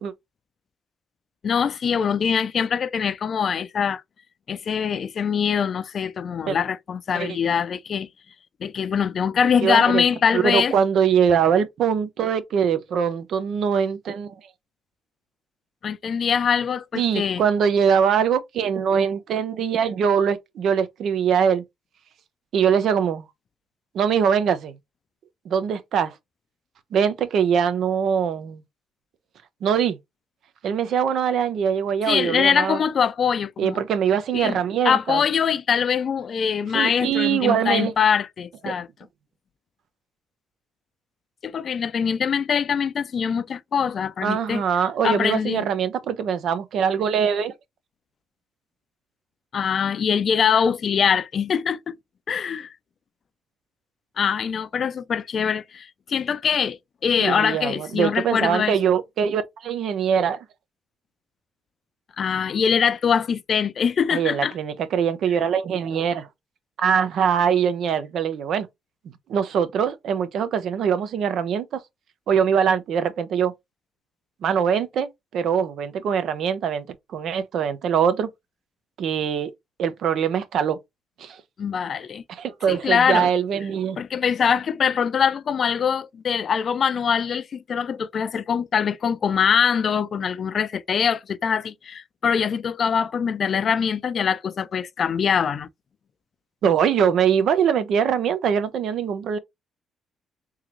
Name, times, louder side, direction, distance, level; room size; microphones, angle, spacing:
voice 1, 1.4-4.0 4.5-8.1 8.6-10.7 15.8-17.4 32.1-33.8 34.3-34.6 34.8-38.9 41.4-44.6 45.0-45.7 49.5-52.0 52.3-52.7 54.2-58.7 62.2-64.5 81.6-82.2 82.7-83.3 84.0-95.7, left 7 dB, 55° left, 0.4 m, -23 dB
voice 2, 9.6-10.0 10.3-14.3 16.9-21.6 22.5-23.2 23.9-24.7 25.5-26.1 26.9-28.6 29.6-30.0 30.6-32.8 33.6-35.2 36.7-37.9 38.7-38.8 44.2-47.5 57.2-60.4 64.1-66.3 66.8-68.7 69.3-71.8 72.3-73.5 74.4-76.8 77.1-78.3 79.0-79.5 79.8-80.8 81.2-81.4 82.3-84.0 96.6-99.4, right 7 dB, 70° right, 0.7 m, -22 dB
3.7 x 3.0 x 3.0 m
cardioid pair, 90°, 0 cm